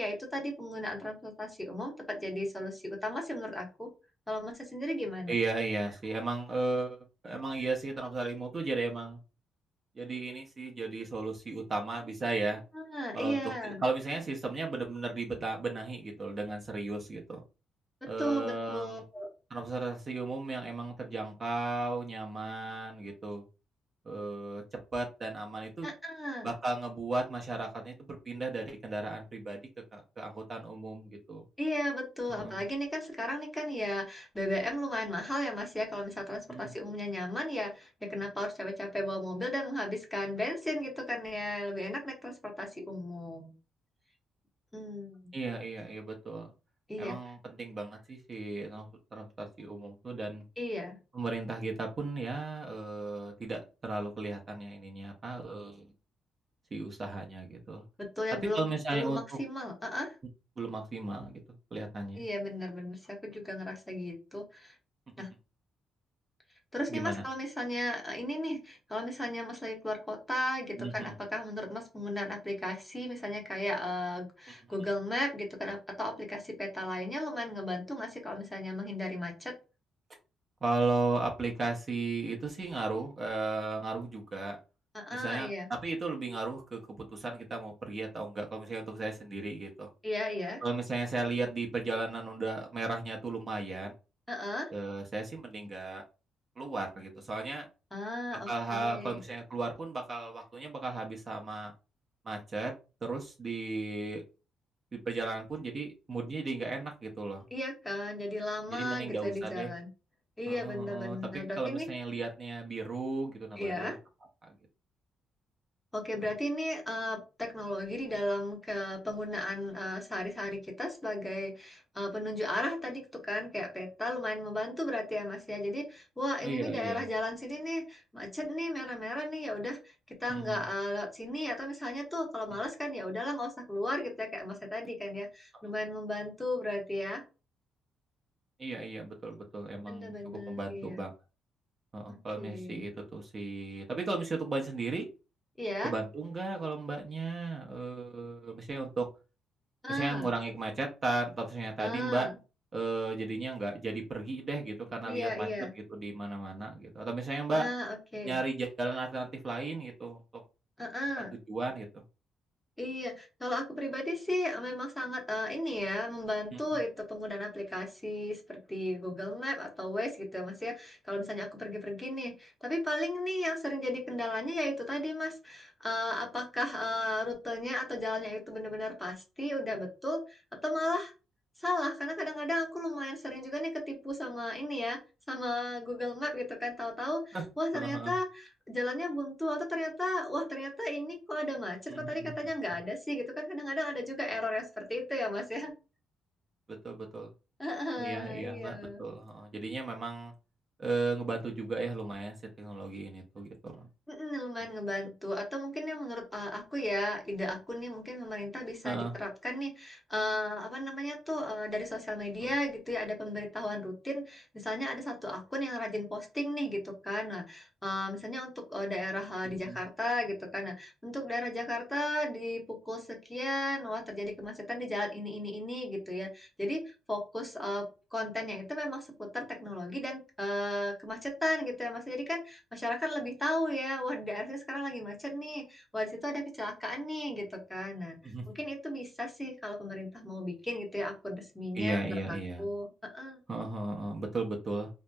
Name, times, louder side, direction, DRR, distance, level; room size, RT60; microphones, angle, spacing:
voice 1, 0.0-3.9 4.3-5.3 12.7-13.8 18.2-19.3 25.8-26.5 31.6-43.5 44.7-45.3 46.9-47.2 50.6-51.0 58.0-58.7 58.9-60.1 62.2-64.7 65.2-65.3 66.7-79.5 84.9-85.7 90.0-90.6 94.3-94.7 97.9-99.2 107.5-109.9 110.4-111.9 113.6-114.0 115.9-129.9 130.2-137.2 139.9-141.0 142.1-142.8 145.6-145.9 149.8-150.3 151.8-152.3 155.0-155.7 157.5-158.4 160.8-161.3 162.8-181.1 181.6-185.0 185.3-195.7 197.6-199.0 204.1-226.8 227.1-238.2 238.5-243.4, left 1 dB, 10° left, 1 dB, 0.9 m, -35 dB
voice 2, 5.3-7.0 7.2-9.2 10.0-12.6 13.1-13.4 13.6-17.4 18.1-19.0 19.5-23.4 24.1-25.9 26.4-27.9 28.3-29.6 29.9-31.4 32.3-32.6 36.5-36.7 45.3-46.5 47.0-50.4 51.1-55.9 56.7-57.8 58.5-59.4 60.6-61.4 61.7-62.2 66.9-67.2 70.8-71.1 80.6-84.6 85.1-89.9 90.6-93.9 94.7-96.0 96.6-97.7 98.5-101.7 102.2-102.7 103.0-104.2 104.9-107.4 108.7-109.7 110.5-114.0 114.4-114.5 126.4-127.0 130.3-130.6 138.6-141.1 141.9-145.1 145.8-149.1 149.9-152.3 152.7-155.5 155.7-157.7 158.2-160.4 161.5-161.9 166.5-166.6 187.3-187.5 187.7-188.1 191.9-192.3 196.8-197.3 198.0-200.3 200.8-203.9 208.8-209.2 212.4-212.5 219.6-219.8 238.2-238.4 241.7-242.7 243.5-244.9, right 3 dB, 35° right, 1 dB, 0.6 m, -35 dB
2.7 x 2.1 x 2.2 m, 0.31 s
cardioid pair, 90°, 0 cm